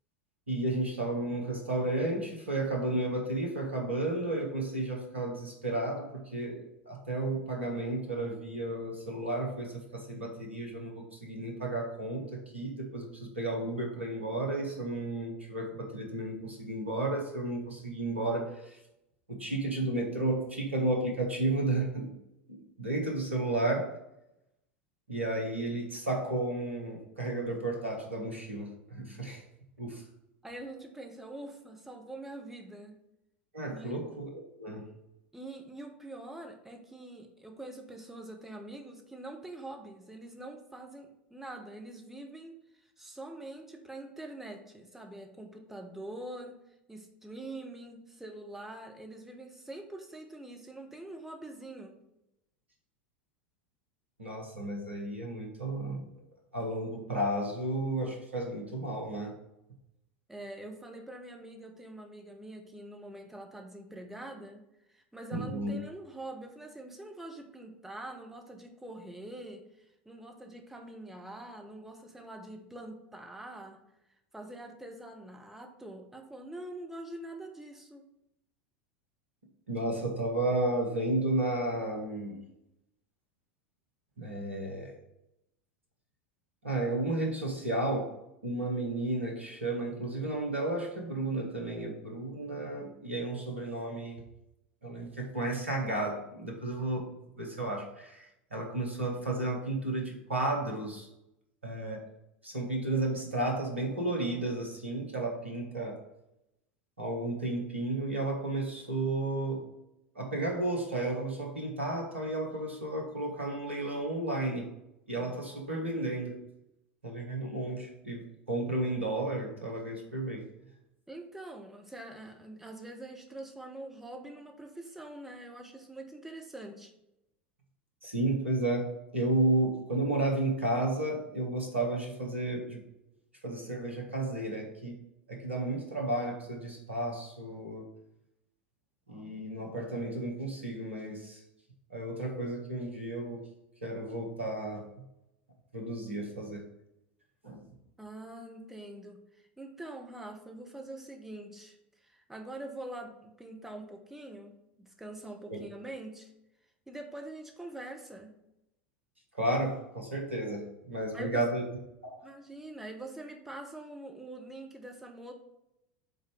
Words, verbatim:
E a gente estava num restaurante, foi acabando minha bateria, foi acabando, aí eu comecei já a ficar desesperado, porque até o pagamento era via celular, eu falei, se eu ficar sem bateria, eu já não vou conseguir nem pagar a conta aqui, depois eu preciso pegar o Uber para ir embora, e se eu não tiver com bateria também não consigo ir embora, se eu não conseguir ir embora, o ticket do metrô fica no aplicativo da- dentro do celular, e aí ele sacou um carregador portátil da mochila. Aí eu falei, ufa, Aí a gente pensa, ufa, salvou minha vida. ah, que E, loucura, né? e, e o pior é que eu conheço pessoas, eu tenho amigos que não têm hobbies, eles não fazem nada, eles vivem somente para internet, sabe? É computador, streaming, celular, eles vivem cem por cento nisso e não tem um hobbyzinho. Nossa, mas aí é muito a longo prazo, acho que faz muito mal, né? É, eu falei para minha amiga, eu tenho uma amiga minha que no momento ela tá desempregada, mas ela não tem Uhum. nenhum hobby. Eu falei assim, você não gosta de pintar, não gosta de correr, não gosta de caminhar, não gosta, sei lá, de plantar, fazer artesanato? Ela falou, não, não gosto de nada disso. Nossa, eu tava vendo na. Ah, em alguma rede social, uma menina que chama, inclusive o nome dela eu acho que é Bruna também, é Bruna, e aí um sobrenome, eu lembro que é com S H, depois eu vou ver se eu acho. Ela começou a fazer uma pintura de quadros, são pinturas abstratas bem coloridas, assim, que ela pinta há algum tempinho e ela começou a pegar gosto. Aí ela começou a pintar tal, e ela começou a colocar num leilão online. E ela tá super vendendo. Tá vendendo um monte. E compram em dólar, então ela ganha super bem. Então, você, a- a- às vezes a gente transforma um hobby numa profissão, né? Eu acho isso muito interessante. Sim, pois é. Eu, quando eu morava em casa, eu gostava de fazer, de, de fazer cerveja caseira, que é que dá muito trabalho, precisa de espaço, e no apartamento eu não consigo, mas é outra coisa que um dia eu quero voltar a produzir, a fazer. Ah, entendo. Então, Rafa, eu vou fazer o seguinte. Agora eu vou lá pintar um pouquinho, descansar um pouquinho a mente, e depois a gente conversa. Claro, com certeza. Mas Aí você, obrigado. imagina, aí você me passa o, o link dessa moça.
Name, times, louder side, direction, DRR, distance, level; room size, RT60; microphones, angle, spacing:
voice 1, 0.5-12.2 12.5-18.8 19.3-22.1 22.8-23.9 25.1-29.4 29.8-30.0 33.5-34.8 54.2-56.1 56.5-59.3 65.3-65.7 79.7-82.4 84.2-84.9 86.6-88.1 88.4-94.2 94.8-97.0 97.4-101.1 101.6-102.1 102.4-106.0 107.0-109.7 110.1-114.7 115.1-116.3 117.0-120.4 128.0-132.8 133.4-134.9 135.3-137.8 139.1-141.4 141.9-143.4 143.8-144.8 145.7-146.6 147.4-147.6 155.5-155.6 159.3-161.6 162.0-162.2, right 2 dB, 80° right, 0 dB, 1.2 m, -32 dB
voice 2, 30.4-33.0 33.7-34.0 35.3-42.6 43.0-46.6 46.9-51.9 60.3-64.6 64.9-69.6 70.0-73.8 74.3-78.0 121.1-126.9 148.0-156.3 156.9-158.3 161.1-161.4 162.2-165.3, right 1 dB, 5° right, 3 dB, 0.9 m, -45 dB
5.3 x 3.9 x 4.8 m, 0.86 s
figure-of-eight pair, 80°, 6 cm